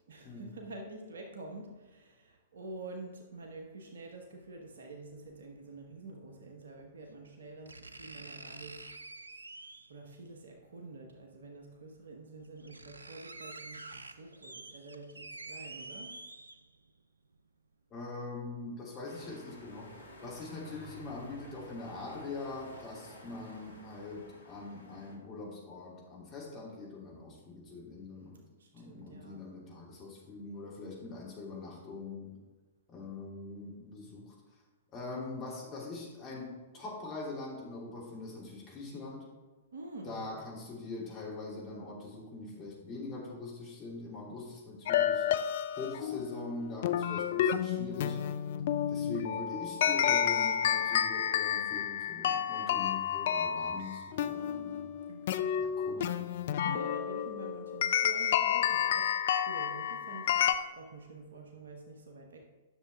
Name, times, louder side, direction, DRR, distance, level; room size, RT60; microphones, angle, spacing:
voice 1, 0.0-9.0 9.9-16.2 28.6-29.5 39.7-40.3 55.1-55.7 56.6-62.5, right 2 dB, 65° right, 3 dB, 1.0 m, -48 dB
sound 1, 5.2-5.3 6.8-6.9 7.7-10.0 11.4-11.5 12.1-12.2 12.4-16.9 17.3-17.4, right 2 dB, 80° right, 0.5 m, -47 dB
voice 2, 17.9-28.4 28.7-32.4 32.9-34.3 34.9-39.3 40.0-45.3 45.8-48.2 48.9-54.9 55.6-56.3, left 3 dB, 30° left, -3 dB, 3.0 m, -43 dB
Sonicsnaps-OM-FR-motos+voitures, 19.1-25.2, left 1 dB, 75° left, 1.4 m, -52 dB
sound 2, 44.9-60.5, left 9 dB, 55° left, 0.4 m, -30 dB
10.5 x 6.6 x 3.5 m, 1.2 s
figure-of-eight pair, 105°, 0 cm